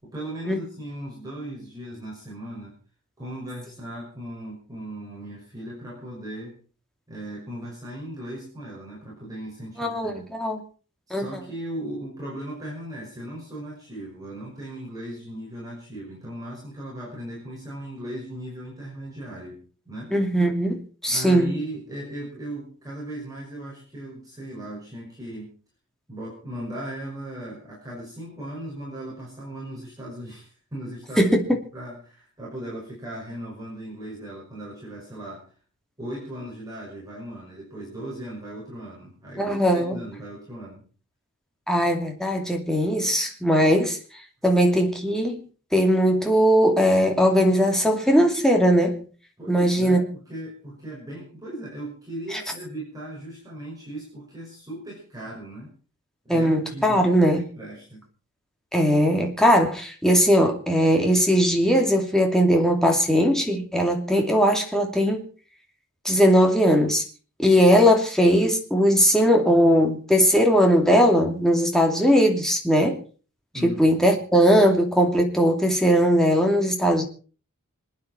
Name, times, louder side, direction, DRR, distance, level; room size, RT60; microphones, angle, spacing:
voice 1, 0.0-2.7 3.2-6.6 7.1-10.3 11.1-19.6 19.8-20.1 21.1-25.5 26.1-31.5 31.7-35.4 36.0-40.8 49.4-55.7 56.2-58.0 73.5-74.2, right 1 dB, 15° right, -5 dB, 6.0 m, -37 dB
voice 2, 9.8-10.6 11.1-11.3 20.1-21.5 31.2-31.4 39.4-40.0 41.7-44.0 44.4-45.4 45.7-49.0 49.5-50.0 56.3-57.4 58.7-65.3 66.0-67.0 67.4-73.0 73.6-77.0, equal, ahead, 3 dB, 2.5 m, -19 dB
27.0 x 9.7 x 4.5 m, 0.40 s
head